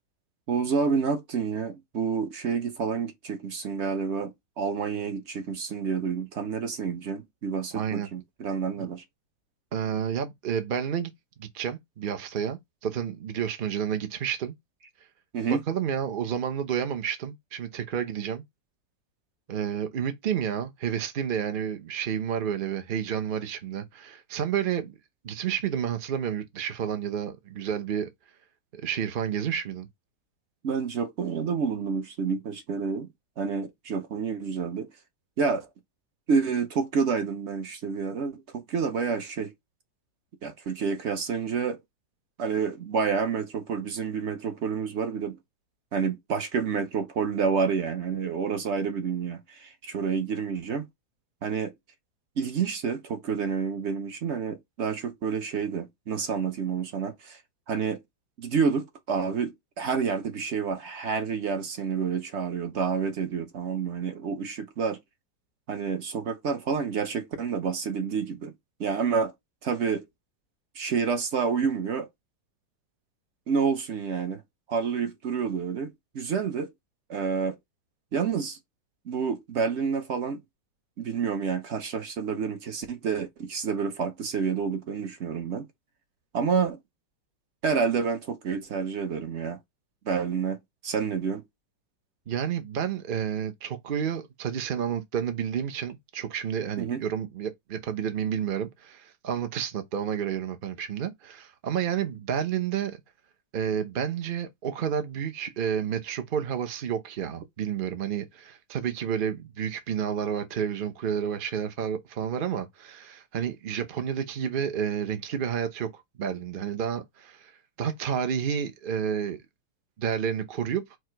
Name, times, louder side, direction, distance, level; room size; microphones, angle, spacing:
voice 1, 0.5-9.0 15.3-15.6 30.6-33.1 33.4-34.9 35.4-35.7 36.3-39.5 40.4-41.8 42.4-45.4 45.9-50.9 51.4-51.7 52.4-57.4 57.7-58.0 58.4-65.0 65.7-68.5 68.8-69.3 69.6-70.1 70.7-72.1 73.5-74.4 74.7-76.7 77.1-77.6 78.1-78.6 79.1-80.4 81.0-85.7 86.3-86.8 87.6-89.6 90.0-91.4 96.8-97.0, right 6 dB, 55° right, 0.8 m, -29 dB
voice 2, 7.7-8.1 9.7-11.1 11.4-14.5 15.5-18.4 19.5-24.9 25.2-28.1 28.7-29.9 92.3-103.0 103.5-117.5 117.8-119.4 120.0-121.0, right 8 dB, 75° right, 0.4 m, -30 dB
4.7 x 2.5 x 4.5 m
omnidirectional pair, 2.0 m